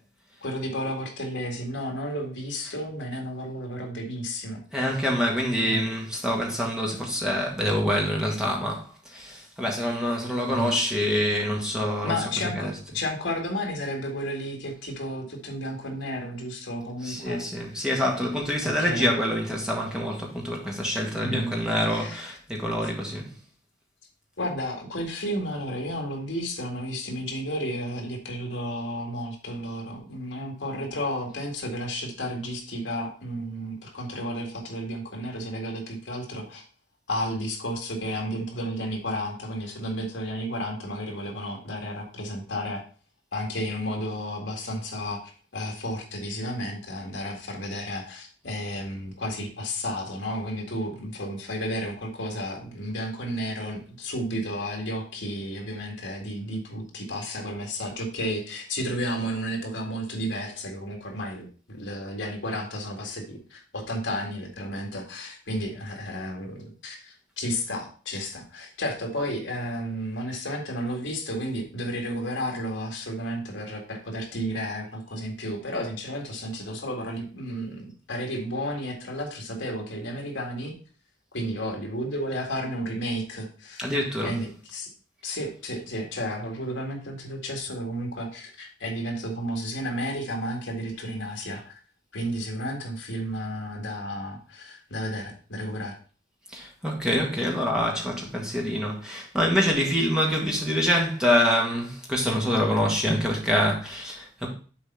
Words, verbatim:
Quello di Paola Cortellesi, no, non l'ho visto, me ne hanno parlato però benissimo. E anche a me, quindi mh, stavo pensando se forse vedevo quello in realtà, ma vabbè, se non, se non lo conosci non so, non Ma so c'è cosa anco- chiederti. c'è ancora domani, sarebbe quello lì che è tipo tutto in bianco e nero, giusto? Sì, Comunque, sì, sì, esatto, dal punto di vista della ok. regia quello mi interessava anche molto appunto per questa scelta del bianco e Mm. nero, dei colori così. Guarda, quel film allora io non l'ho visto, l'hanno visto i miei genitori e gli è piaciuto molto a loro. Mm, È un po' retro, penso che la scelta registica, mm, per quanto riguarda il fatto del bianco e nero, sia legata più che altro al discorso che è ambientato negli anni quaranta, quindi essendo ambientato negli anni quaranta magari volevano dare a rappresentare anche in un modo abbastanza eh, forte visivamente, andare a far vedere ehm, quasi il passato, no? Quindi tu fa- fai vedere un qualcosa in bianco e nero, subito agli occhi ovviamente di, di tutti passa quel messaggio, ok, ci troviamo in un'epoca molto diversa, che comunque ormai l- gli anni quaranta sono passati ottanta anni letteralmente, quindi ehm, ci sta, ci sta. Certo, poi ehm, onestamente non l'ho visto, quindi dovrei recuperarlo assolutamente per, per poterti dire qualcosa in più. Però sinceramente ho sentito solo paroli- mh, pareri buoni e tra l'altro sapevo che gli americani, quindi Hollywood, voleva farne un remake. Addirittura. E sì, sì, sì, sì, cioè ha avuto talmente tanto successo che comunque è diventato famoso sia in America ma anche addirittura in Asia. Quindi sicuramente è un film eh, da, da vedere, da recuperare. Ok, ok, allora ci faccio un pensierino. No, invece di film che ho visto di recente, ehm, questo non so se lo conosci, anche perché è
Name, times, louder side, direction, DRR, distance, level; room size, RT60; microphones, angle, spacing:
voice 1, 0.4-5.0 5.6-5.9 10.5-10.8 12.0-12.7 12.9-17.4 17.7-17.8 18.6-19.1 21.2-21.5 21.9-22.2 24.4-36.6 37.1-42.8 43.3-80.7 81.3-83.8 84.2-84.9 85.2-91.8 92.1-96.0, equal, 70° left, 2 dB, 2.0 m, -32 dB
voice 2, 4.7-8.8 9.1-12.8 17.0-23.3 83.8-84.4 96.5-104.5, equal, 5° right, -1 dB, 1.7 m, -26 dB
7.0 x 4.3 x 5.5 m, 0.40 s
head